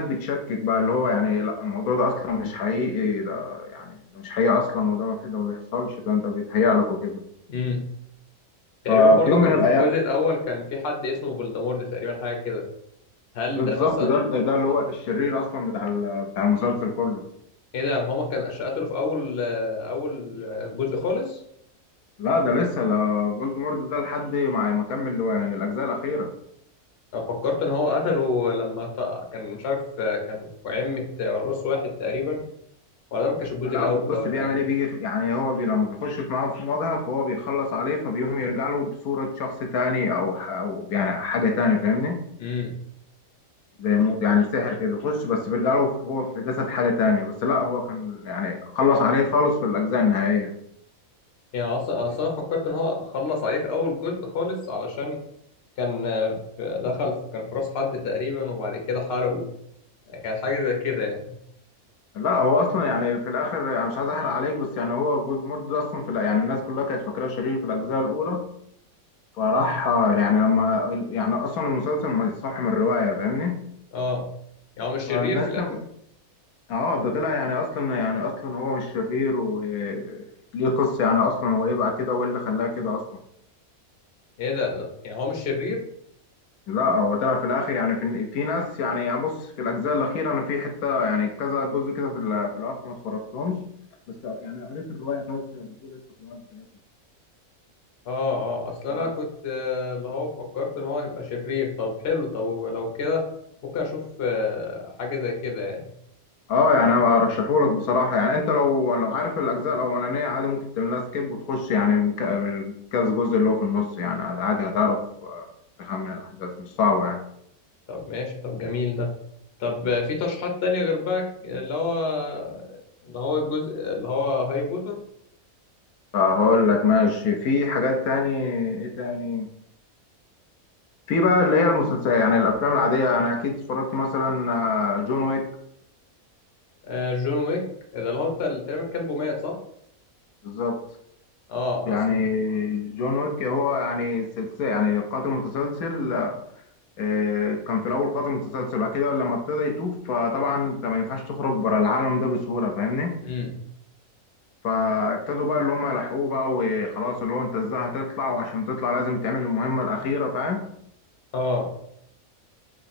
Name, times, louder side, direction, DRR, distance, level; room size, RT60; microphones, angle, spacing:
voice 1, 0.0-7.2 8.9-9.9 13.5-17.2 22.2-26.3 33.6-42.2 43.8-50.5 62.1-68.5 69.4-73.6 75.1-75.8 76.7-80.3 80.5-83.0 86.7-93.6 94.1-96.6 98.9-99.1 106.5-115.5 115.8-117.2 126.1-129.5 131.1-135.5 140.4-140.8 141.8-146.4 147.0-153.1 154.6-160.6, left 4 dB, 80° left, 3 dB, 1.1 m, -24 dB
voice 2, 7.5-7.8 8.8-12.6 13.3-14.1 17.7-21.4 27.1-32.4 33.1-34.6 42.4-42.7 51.5-55.2 55.8-59.5 60.1-61.4 69.6-69.7 73.9-74.3 74.8-75.6 84.4-85.8 98.0-103.2 103.6-105.9 117.9-119.1 119.6-122.8 123.0-124.9 136.8-137.6 137.9-139.6 141.5-142.2 153.2-153.6 161.3-161.7, left 4 dB, 50° left, 1 dB, 1.0 m, -27 dB
3.2 x 2.9 x 4.2 m, 0.72 s
omnidirectional pair, 1.5 m